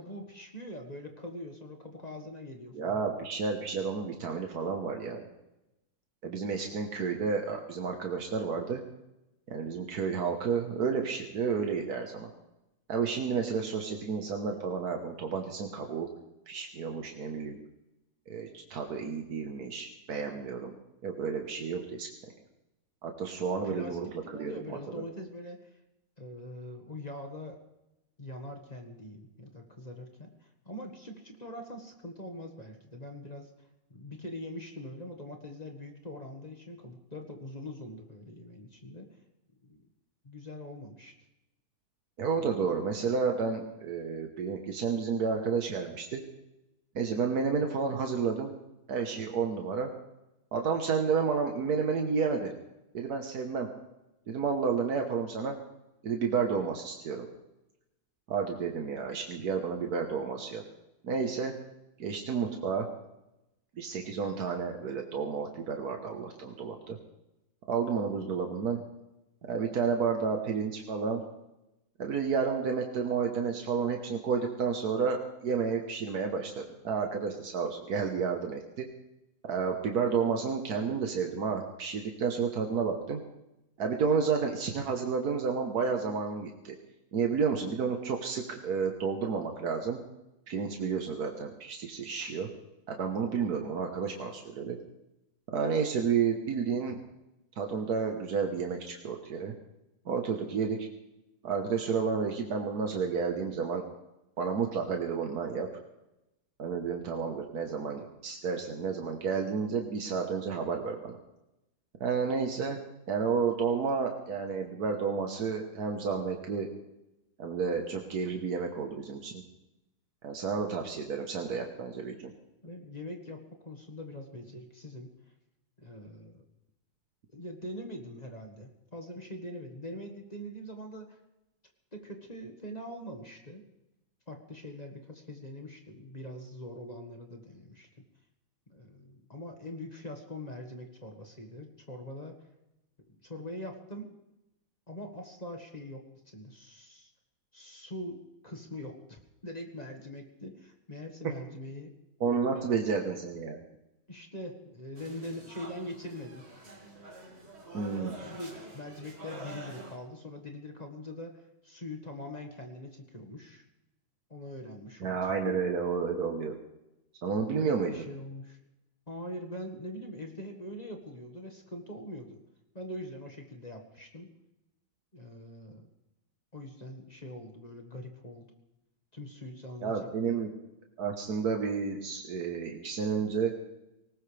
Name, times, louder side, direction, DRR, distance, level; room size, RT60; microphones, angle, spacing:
voice 1, 0.0-3.0 23.5-25.8 26.2-27.6 28.2-39.2 39.6-39.8 40.2-41.1 122.6-125.1 125.8-126.4 127.3-131.2 131.9-133.7 134.3-138.0 138.7-142.4 143.2-144.2 144.9-147.1 147.5-152.0 152.5-152.9 154.1-156.5 158.2-163.6 164.3-165.6 167.5-168.6 169.1-172.4 172.7-174.3 175.1-175.9 176.5-178.5 179.1-180.4, left 1 dB, 25° left, 3 dB, 1.7 m, -43 dB
voice 2, 2.7-5.2 6.2-8.8 9.5-12.3 12.9-16.1 16.5-17.6 18.3-20.7 21.0-22.1 23.0-24.1 24.3-24.8 42.2-46.2 47.0-48.5 48.9-49.9 50.5-52.5 52.9-53.7 54.3-55.6 56.0-57.3 58.3-60.6 61.0-61.5 62.0-62.9 63.8-67.0 67.7-68.8 69.5-71.2 72.0-78.9 79.5-83.2 83.8-86.8 87.1-90.0 90.5-92.5 92.9-94.8 95.5-97.0 97.6-99.5 100.1-100.9 101.4-103.8 104.4-105.7 106.6-111.2 112.0-112.8 113.1-116.7 117.4-119.4 120.2-122.3 152.2-153.6 157.7-158.2 165.0-166.6 167.2-167.9 179.8-180.5 181.0-183.5, right 5 dB, 90° right, 3 dB, 1.8 m, -31 dB
sound 1, 155.0-160.0, right 2 dB, 45° right, 2.5 m, -47 dB
19.5 x 19.0 x 3.4 m, 0.91 s
omnidirectional pair, 1.6 m